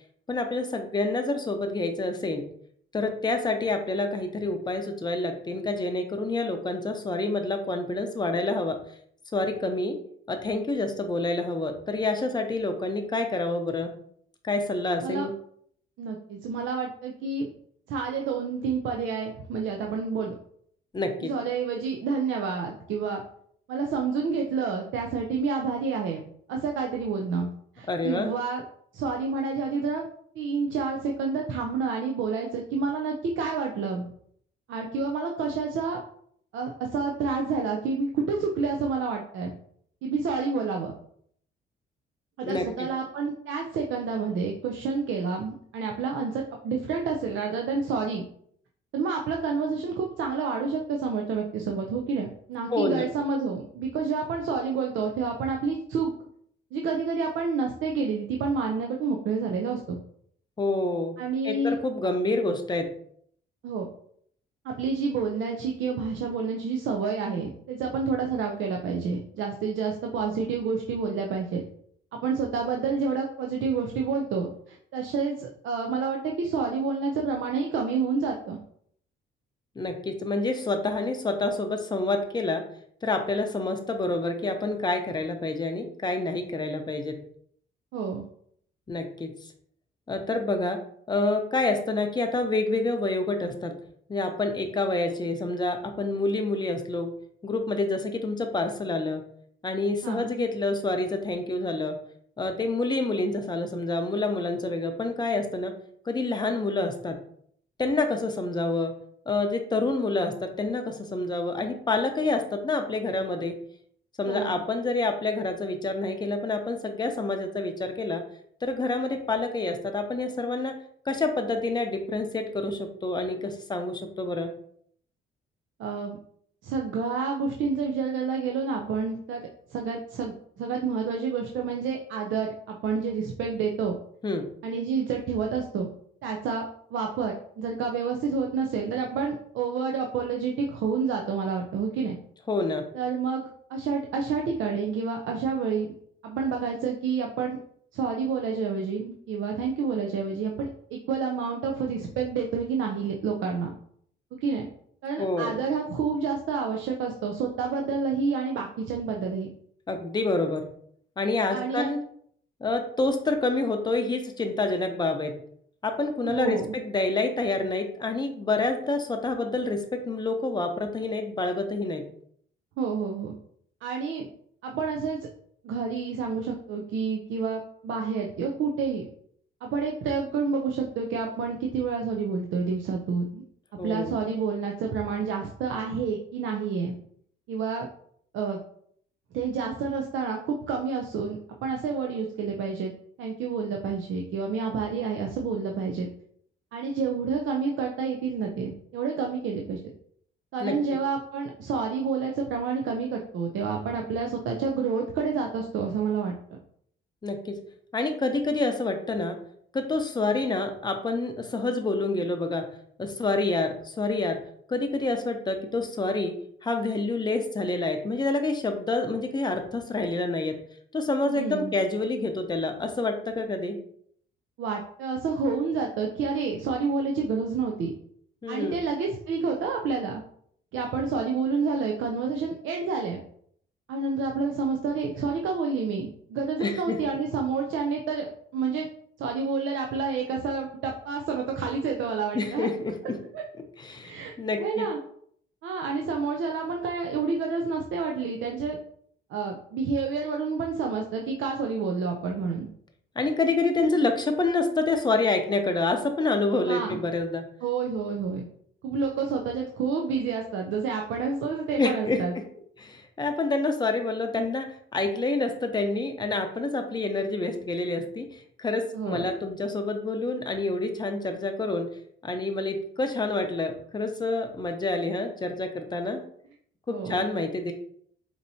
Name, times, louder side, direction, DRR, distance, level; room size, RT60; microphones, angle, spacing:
voice 1, 0.3-2.4 2.9-8.8 9.3-10.0 10.3-13.9 14.4-15.3 20.9-21.3 27.9-28.3 42.4-42.9 52.7-53.0 60.6-61.2 61.4-62.9 79.8-82.6 83.0-87.2 88.9-89.3 90.1-90.8 91.1-93.8 94.1-97.1 97.4-99.2 99.6-102.0 102.4-105.7 106.1-107.1 107.8-108.9 109.3-113.5 114.2-118.2 118.6-120.7 121.1-124.5 134.2-134.5 142.5-142.8 155.2-155.6 159.9-160.7 161.2-162.0 162.6-165.3 165.8-172.0 183.8-184.2 200.6-200.7 207.2-207.5 207.9-209.4 209.7-212.7 213.0-214.4 214.7-216.3 216.6-220.6 220.9-223.8 228.4-228.8 236.6-237.0 242.3-243.2 243.8-244.9 253.2-257.4 261.7-262.2 262.8-264.7 264.9-271.9 272.2-276.2 276.9-277.7, left 2 dB, 20° left, 5 dB, 0.6 m, -28 dB
voice 2, 16.0-17.5 17.9-20.3 21.2-23.2 23.7-26.2 26.5-27.5 27.8-28.6 28.9-30.1 30.4-34.1 34.7-36.0 36.5-39.5 40.0-40.9 42.4-48.2 48.9-56.1 56.7-60.0 61.2-61.8 63.6-63.9 64.6-71.6 72.1-78.6 87.9-88.2 100.0-100.3 114.2-114.6 125.8-126.2 126.6-129.4 129.7-133.9 134.6-135.9 136.2-136.7 136.9-142.2 142.9-145.9 146.2-147.6 147.9-153.7 154.3-154.7 155.0-159.5 161.5-161.9 166.2-166.7 172.8-173.3 173.8-174.3 174.6-175.3 175.6-179.1 179.6-183.4 183.8-187.0 187.5-187.9 188.3-188.6 189.3-192.9 193.2-196.1 196.7-199.8 200.5-206.6 221.3-221.7 224.6-227.9 228.5-230.2 230.7-233.2 233.9-238.9 239.2-242.7 243.3-243.4 244.0-244.3 244.6-245.0 245.6-248.8 249.3-252.7 256.7-257.0 257.6-258.5 258.8-262.3 268.9-269.2 276.9-277.2, right 5 dB, 75° right, 1 dB, 0.5 m, -29 dB
4.4 x 2.7 x 2.7 m, 0.64 s
cardioid pair, 90°, 20 cm